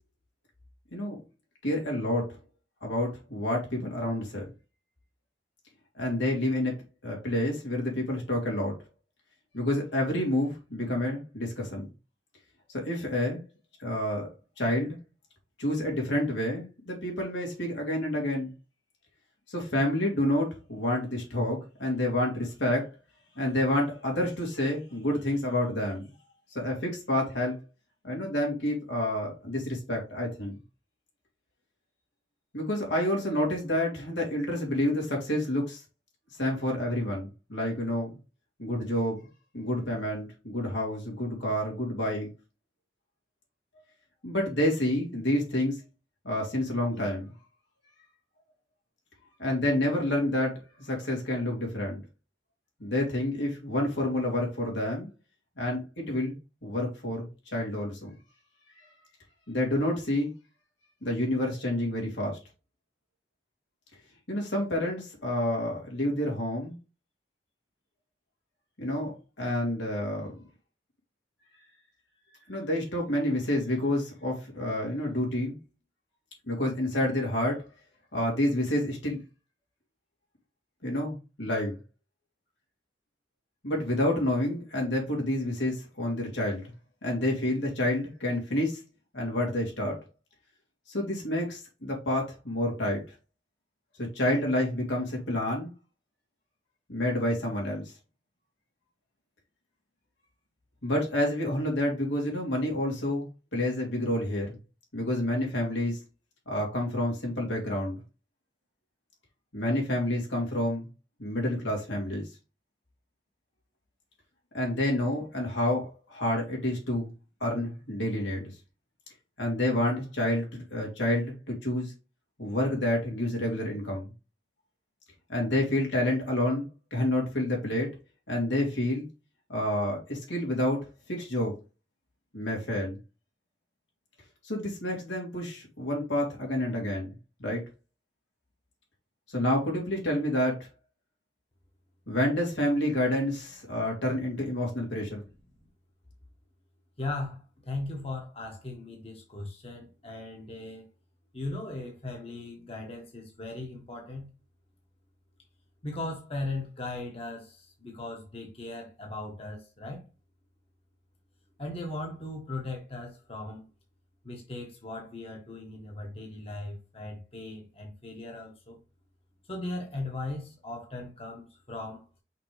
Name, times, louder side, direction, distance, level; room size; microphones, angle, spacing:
voice 1, 1.6-2.3 2.8-4.5 5.9-6.8 7.0-8.8 9.5-11.9 12.7-13.4 13.8-14.3 14.6-15.0 15.6-18.5 19.5-22.9 23.3-26.1 26.5-27.6 28.0-30.5 32.5-35.8 36.4-38.2 38.6-39.2 39.5-42.3 44.2-45.8 46.2-47.3 49.4-52.0 52.8-55.1 55.6-56.3 56.6-57.3 57.5-58.1 58.7-58.9 59.5-60.3 61.0-62.4 64.3-66.8 68.8-70.4 72.5-75.6 76.5-77.6 78.1-79.2 80.8-81.7 83.6-86.7 87.0-88.8 89.1-90.0 90.9-93.0 94.0-95.7 96.9-97.9 100.8-104.6 104.9-106.0 106.5-108.0 109.5-110.9 111.2-112.3 114.5-117.1 117.4-118.5 119.4-121.9 122.4-124.1 125.3-126.6 126.9-127.9 128.3-129.0 129.5-131.5 132.3-133.0 134.4-137.1 137.4-137.6 139.3-140.7 142.1-145.2, left 1 dB, 85° left, 3.1 m, -29 dB
voice 2, 147.0-150.8 151.3-154.3 155.8-160.0 161.6-163.7 164.2-168.8 169.5-172.0, left 2 dB, 35° left, 1.4 m, -38 dB
5.8 x 5.3 x 3.3 m
head